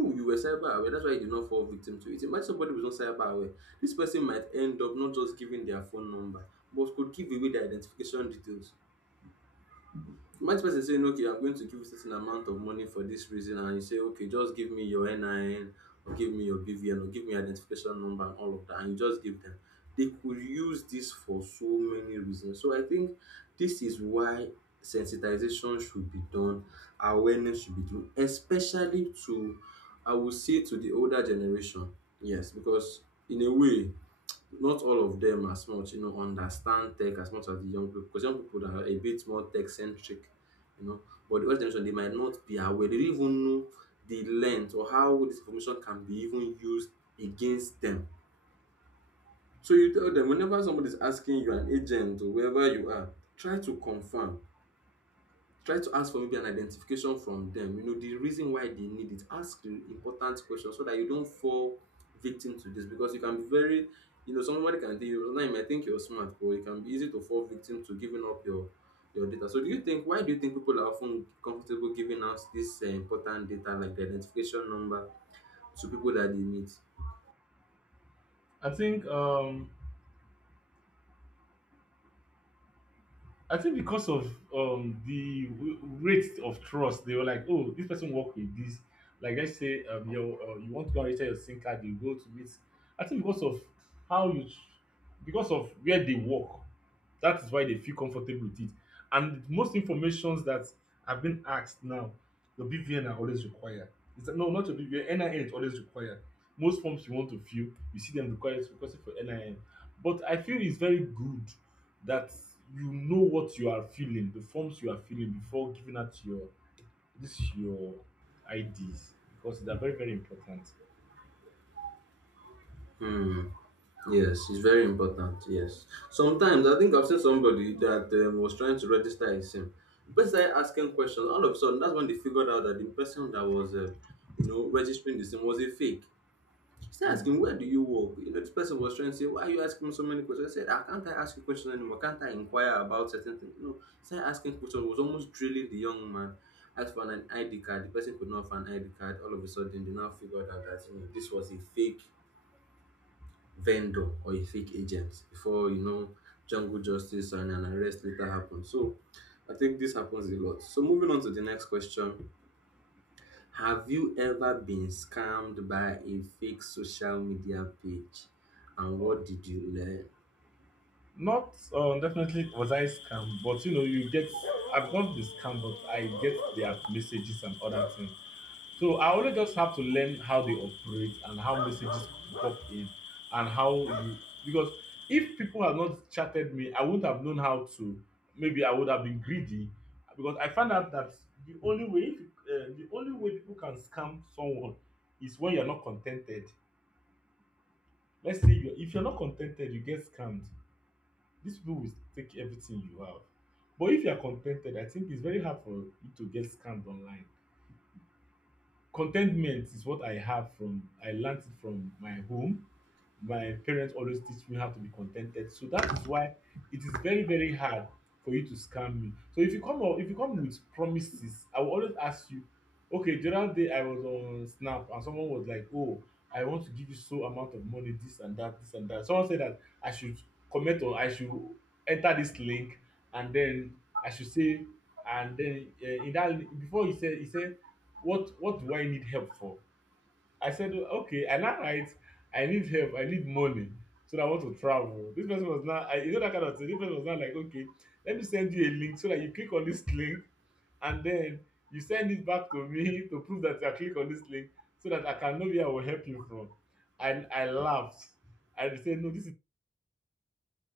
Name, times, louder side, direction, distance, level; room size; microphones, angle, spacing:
voice 1, 0.0-3.5 3.8-6.4 6.7-8.7 9.9-15.7 16.1-19.5 20.0-24.5 24.8-31.9 32.2-33.0 33.3-33.9 34.5-40.2 40.8-41.0 41.3-43.7 44.1-46.8 47.2-48.0 49.6-53.1 53.4-54.4 55.7-61.7 62.2-63.9 64.3-68.7 69.1-77.2 119.6-119.8 121.8-122.0 122.4-122.6 123.0-123.7 124.0-129.7 130.2-133.9 134.4-136.0 137.0-143.7 144.1-146.3 146.8-151.9 153.6-156.1 156.5-162.2 163.3-168.2 168.8-170.0 215.8-216.0, right 2 dB, 75° right, 1.1 m, -31 dB
voice 2, 78.6-79.7 83.5-88.8 89.2-92.4 93.0-93.6 94.1-94.6 95.3-96.6 97.2-100.7 101.1-102.1 102.6-103.9 104.2-106.2 106.6-111.5 112.0-112.4 112.7-116.5 117.2-118.0 118.5-119.0 119.4-120.2 120.5-120.6 137.1-137.2 169.0-169.2 171.2-174.3 174.7-178.1 178.8-182.1 182.4-182.9 183.3-184.2 184.4-184.8 185.1-188.0 188.4-189.7 190.2-191.1 191.5-194.7 195.2-196.4 198.2-200.4 201.4-201.9 202.2-203.2 203.8-205.9 206.2-207.2 208.9-212.6 213.2-216.3 216.7-217.9 218.3-222.4 222.9-226.0 226.3-229.6 229.8-230.1 230.5-231.5 231.9-232.8 233.1-233.8 234.0-234.6 235.0-237.5 238.0-239.5 240.4-241.9 242.3-243.7 244.1-247.7 248.0-250.2 250.8-251.4 251.7-254.5 254.8-256.5 257.0-258.1 258.6-259.3, equal, 5° right, 0.9 m, -32 dB
Bark / Cricket, 172.2-185.5, left 4 dB, 80° left, 1.0 m, -41 dB
7.2 x 5.1 x 2.9 m
head